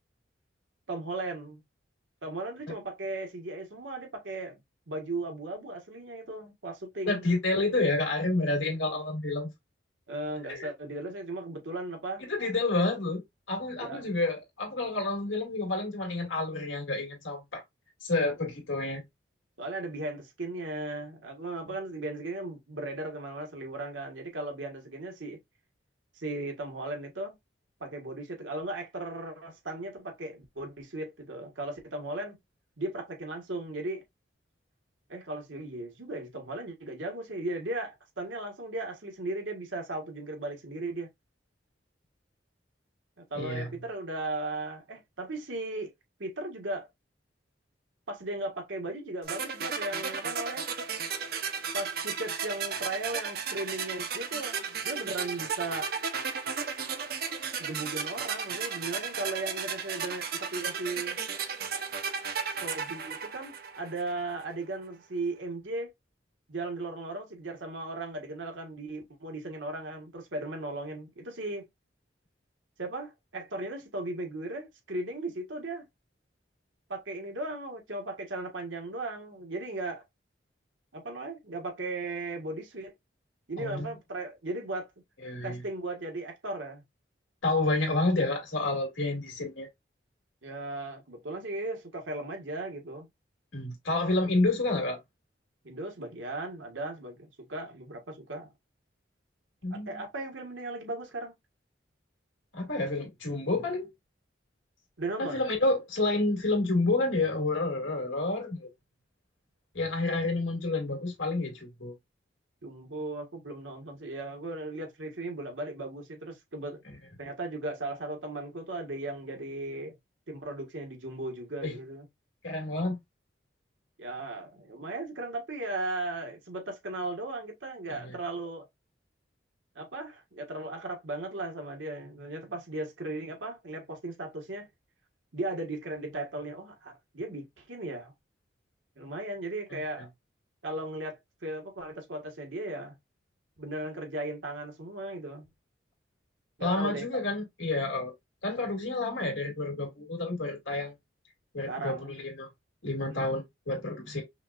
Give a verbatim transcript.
Tom Holland. Tom Holland itu cuma pakai C G I semua, dia pakai baju abu-abu aslinya itu pas syuting. Detail itu ya Kak Arif merhatiin kalau nonton film. Enggak uh, sedetail saya cuma kebetulan apa? Itu detail banget loh. Aku ya. aku juga aku kalau kalau nonton film juga paling cuma ingat alurnya, nggak ingat sampai sebegitunya. Soalnya ada behind the skin-nya. Aku apa kan behind the skin-nya beredar kemana-mana seliweran kan. Jadi kalau behind the skin-nya si si Tom Holland itu pakai body suit. Kalau nggak aktor stunt-nya tuh pakai body suit gitu. Kalau si Tom Holland dia praktekin langsung. Jadi eh kalau si yes juga si Tom Holland juga jago sih. Dia dia stunt-nya langsung, dia asli sendiri, dia bisa salto jungkir balik sendiri dia. Nah, kalau yeah. Peter udah eh tapi si Peter juga pas dia nggak pakai baju juga bagus kan, yang apa namanya pas footage yang trial yang screeningnya itu dia beneran bisa gebugin orang. Maksudnya beneran kalau yang kita saya seperti si Toby itu kan ada adegan si M J jalan di lorong-lorong si kejar sama orang nggak dikenal kan, di mau disengin orang kan, terus Spiderman nolongin. Itu si siapa aktornya itu si Tobey Maguire screening di situ dia pakai ini doang, cuma pakai celana panjang doang, jadi nggak apa namanya nggak pakai body suit. Jadi oh. apa tra- jadi buat yeah. testing buat jadi aktor ya. Tahu banyak banget ya Kak soal behind the scene-nya. Ya kebetulan sih suka film aja gitu. Hmm. Kalau film Indo suka nggak Kak? Indo sebagian, ada sebagian suka, beberapa suka. Hmm. Eh, apa yang film ini yang lagi bagus sekarang? Apa ya, film Jumbo paling? Kan film itu selain film Jumbo kan ya horor-horor yang akhir-akhir ini muncul dan bagus paling ya Jumbo. Jumbo aku belum nonton sih ya, gue lihat reviewnya bolak-balik bagus sih. Terus kebet- eh. ternyata juga salah satu temanku tuh ada yang jadi tim produksinya di Jumbo juga eh, gitu. Keren banget. Ya lumayan sekarang, tapi ya sebatas kenal doang, kita nggak eh. terlalu apa nggak terlalu akrab banget lah sama dia. Ternyata pas dia screening apa lihat posting statusnya dia ada di credit title-nya, oh dia bikin ya lumayan. Jadi kayak mm-hmm. kalau ngelihat film apa kualitas-kualitasnya dia ya beneran kerjain tangan semua gitu. Lama juga kan, iya oh. kan produksinya lama ya dari dua ribu dua puluh tapi baru tayang dua ribu dua puluh lima lima tahun buat produksi.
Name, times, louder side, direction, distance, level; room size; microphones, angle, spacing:
voice 1, 0.9-1.6 2.2-4.6 4.9-7.2 10.1-12.2 13.8-14.1 19.6-25.4 26.1-27.3 27.8-32.4 32.8-34.0 35.1-41.1 43.2-45.9 46.2-46.9 48.1-50.7 51.7-55.9 57.6-61.2 62.6-65.9 66.5-71.7 72.8-75.9 76.9-80.0 80.9-82.9 83.5-84.9 85.4-86.8 90.4-93.1 95.6-98.5 99.7-101.3 105.0-105.4 112.6-116.8 117.2-120.0 120.3-122.1 124.0-128.7 129.7-134.7 135.3-138.1 139.0-140.1 140.6-143.0 143.6-145.4 146.6-147.2 151.7-152.1 153.0-153.2, right 2 dB, 80° right, 1.4 m, -37 dB
voice 2, 7.1-9.5 10.5-10.7 12.2-13.2 13.5-17.6 18.0-19.0 43.3-43.7 83.6-83.9 85.2-85.6 87.4-89.7 93.5-95.0 99.6-100.0 102.5-103.9 105.2-108.7 109.7-111.9 121.6-121.7 122.4-123.0 128.0-128.1 146.6-148.1 148.4-150.9 151.5-152.5 152.8-154.2, left 2 dB, 90° left, 2.1 m, -29 dB
sound 1, 49.3-64.2, right 6 dB, 50° right, 0.6 m, -34 dB
5.6 x 2.3 x 2.4 m
head